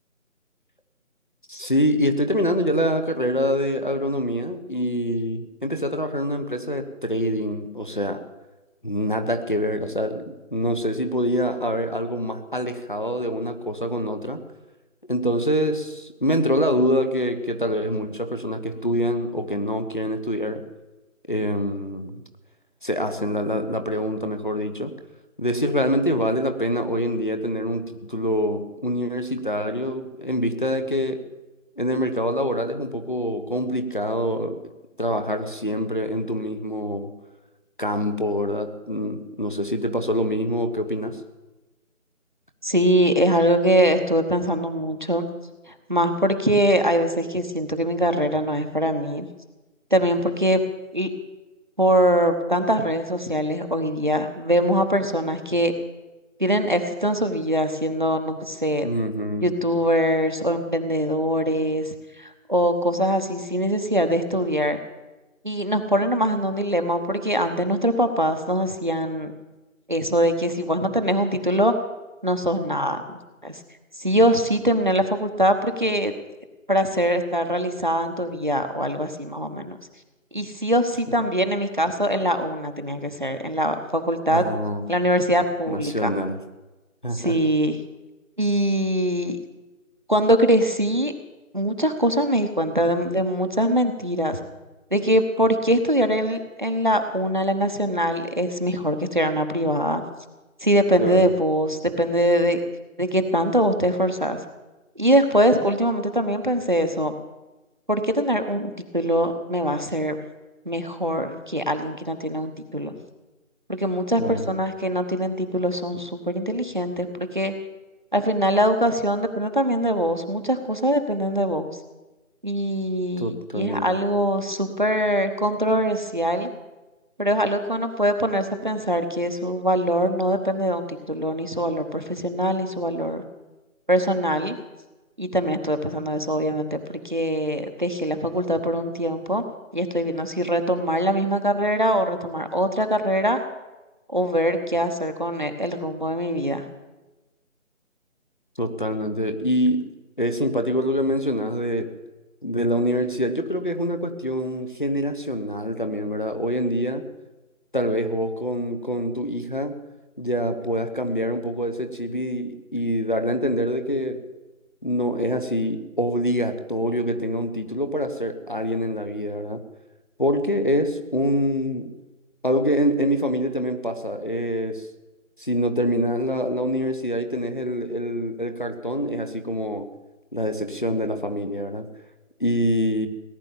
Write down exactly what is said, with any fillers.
Sí, y estoy terminando ya la carrera de agronomía y empecé a trabajar en una empresa de trading, o sea, nada que ver, o sea, no sé si podía haber algo más alejado de una cosa con otra. Entonces me entró la duda que, que tal vez muchas personas que estudian o que no quieren estudiar em, se hacen la, la, la pregunta, mejor dicho, de si realmente vale la pena hoy en día tener un título universitario en vista de que en el mercado laboral es un poco complicado trabajar siempre en tu mismo campo, ¿verdad? Mm, No sé si te pasó lo mismo o qué opinas. Sí, es algo que estuve pensando mucho, más porque hay veces que siento que mi carrera no es para mí, también porque y por tantas redes sociales hoy día vemos a personas que tienen éxito en su vida siendo, no sé, Ujú. youtubers o emprendedores o cosas así sin necesidad de estudiar. Y nos ponen nomás en un dilema porque antes nuestros papás nos decían eso de que si vos no tenés un título, no sos nada. ¿Entendés? Sí o sí terminar la facultad porque para ser, estar realizada en tu vida o algo así más o menos. Y sí o sí también en mi caso en la UNA tenía que ser, en la facultad, en la Oh, universidad pública. nacional. Sí. Y cuando crecí, muchas cosas me di cuenta de, de muchas mentiras. De que por qué estudiar en, en la UNA, la nacional, es mejor que estudiar en una privada. Sí, depende de Claro. vos, depende de, de, de qué tanto vos te esforzás. Y después, últimamente también pensé eso. ¿Por qué tener un título me va a hacer mejor que alguien que no tiene un título? Porque muchas Claro. personas que no tienen títulos son súper inteligentes, porque al final la educación depende también de vos, muchas cosas dependen de vos. Y, y es Totalmente. algo súper controversial, pero es algo que uno puede ponerse a pensar que su valor no depende de un título, ni su valor profesional, ni su valor personal. Y también estuve pensando en eso, obviamente, porque dejé la facultad por un tiempo y estoy viendo si retomar la misma carrera o retomar otra carrera o ver qué hacer con el, el rumbo de mi vida. Totalmente. Y es simpático lo que mencionas de, de la universidad. Yo creo que es una cuestión generacional también, ¿verdad? Hoy en día, tal vez vos con, con tu hija ya puedas cambiar un poco ese chip y, y darle a entender de que no es así obligatorio que tenga un título para ser alguien en la vida, ¿verdad? Porque es un, algo que en, en mi familia también pasa, es si no terminas la, la universidad y tenés el, el, el cartón, es así como la decepción de la familia, ¿verdad? Y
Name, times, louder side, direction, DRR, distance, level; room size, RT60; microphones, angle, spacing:
voice 1, 1.5-8.2 8.8-14.4 15.0-20.6 21.3-22.2 22.8-24.9 25.4-31.2 31.8-34.6 35.0-37.1 37.8-41.2 58.8-59.5 84.3-84.8 85.7-86.4 87.0-87.4 101.0-101.3 114.2-114.5 123.2-124.0 148.6-151.9 152.4-157.1 157.7-159.8 160.2-164.2 164.8-169.6 170.2-171.9 172.4-174.9 175.4-179.9 180.3-181.9 182.4-183.1, equal, 35° left, 7 dB, 1.0 m, -25 dB
voice 2, 42.6-45.3 45.7-49.3 49.9-50.6 50.9-51.1 51.8-55.7 56.4-58.9 59.4-61.9 62.2-64.8 65.4-69.3 69.9-71.7 72.2-73.6 74.0-76.1 76.7-79.8 80.3-84.4 84.9-86.1 87.1-87.8 88.4-89.4 90.1-91.1 91.5-94.4 94.9-100.0 100.6-102.6 103.0-104.4 105.0-107.1 107.9-110.2 110.6-112.9 113.7-117.5 118.1-121.7 122.4-126.5 127.2-133.2 133.9-134.6 135.2-139.4 139.7-143.4 144.1-146.6, equal, 35° right, 8 dB, 1.0 m, -23 dB
18.5 x 10.5 x 7.0 m, 1.1 s
figure-of-eight pair, 175°, 41 cm